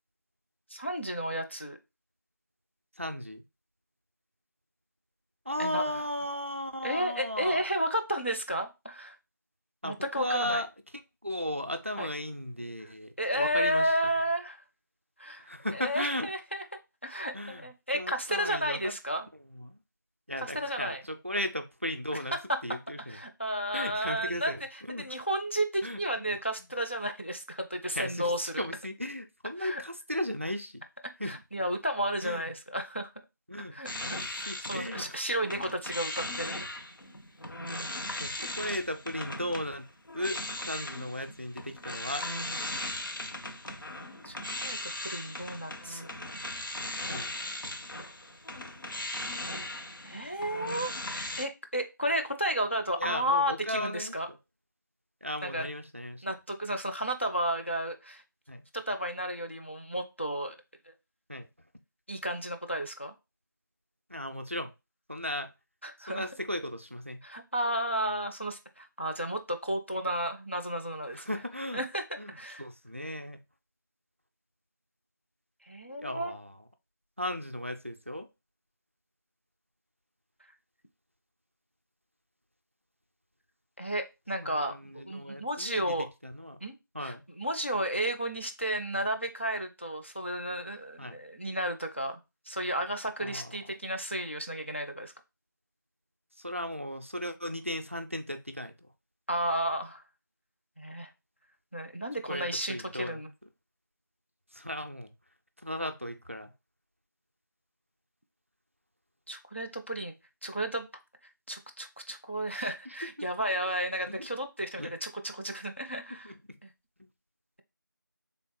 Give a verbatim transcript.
さんじのおやつ。さんじ。ああ。え、なえ、え、え、え、わかったんですか？全くわからない。結構頭がいいんで、はい、わかりましたね。えー、え、カステラじゃないですか？いやカステラじゃない。チョコレート、プリン、ドーナツって言ってるじゃない。ああ、だって、だって日本人的にはね、カステラじゃないですかと言って洗脳する。別にそんなにカステラじゃないし。いや、歌もあるじゃないですか。その白い猫たちが歌ってる。チョコレート、プリン、ドーナツ、さんじのおやつに出てきたのはチョコレート、プリン、ドーナツ。えー、え、え、これ答えが分かるとあーって気分ですか？いや、もうなりましたね。納得、その花束が一束になるよりももっといい感じの答えですか？ああ、もちろん。そんなそんなせこいことしません。ああ、そのあじゃあもっと高等な謎々なのですね。そうですね。えー、いやさんじのおやつですよ。え、なんか文字を、ん、はい、文字を英語にして並べ替えるとそれになるとか、はい、そういうアガサ・クリスティ的な推理をしなきゃいけないとかですか？それはもうそれをにてんさんてんとやっていかないと。ああ、えー、な, なんでこんな一瞬解けるの？それはもうただだといくから。チョコレートプリン、チョコレートチョコチョコチョコやばいやばい、なんかひょどってる人みたいなチョコチョコチョコ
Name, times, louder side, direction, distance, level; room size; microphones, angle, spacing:
voice 1, 0.7-1.8 5.6-6.0 6.8-9.2 9.8-10.6 12.0-12.1 13.2-14.6 15.2-16.6 17.0-19.3 20.4-21.0 22.5-22.6 23.1-28.7 29.6-29.8 31.2-33.1 33.7-36.6 38.1-38.3 44.3-44.4 44.6-46.1 50.0-54.3 55.4-55.7 56.2-58.2 58.7-60.6 62.1-63.1 65.8-66.3 67.2-71.3 71.7-72.0 72.3-72.6 75.7-76.3 83.8-86.1 86.6-92.2 92.5-95.1 99.3-100.0 100.8-101.1 101.7-103.3 109.3-110.1 110.4-110.9 111.5-116.3 116.6-116.7, equal, 35° left, 0.4 m, -32 dB
voice 2, 3.0-3.4 5.5-7.6 9.8-10.7 11.2-14.1 15.4-16.3 17.3-17.7 17.9-18.9 19.5-19.8 20.3-22.3 22.6-23.2 23.7-24.6 24.9-25.1 25.8-26.3 26.6-26.7 27.9-30.8 31.2-31.4 32.2-32.5 33.5-33.8 34.1-35.2 37.6-37.8 38.2-39.9 40.1-40.4 40.7-42.3 47.1-47.3 53.0-54.4 55.2-56.2 58.5-58.6 61.3-61.5 64.1-64.7 65.1-65.5 66.0-67.2 71.1-71.8 72.2-73.4 76.0-76.6 77.2-78.3 84.4-86.0 86.2-86.6 86.9-87.2 91.0-91.2 93.2-93.5 96.4-98.7 102.3-103.2 104.5-105.1 105.6-106.5 112.5-113.3 114.1-114.3 114.8-114.9 116.2-116.3 117.0-117.1, left 1 dB, 40° right, 0.3 m, -36 dB
sound 1, 33.9-35.1 35.4-51.5, left 1 dB, 70° left, 0.7 m, -38 dB
3.4 x 2.2 x 3.9 m
figure-of-eight pair, 180°, 11 cm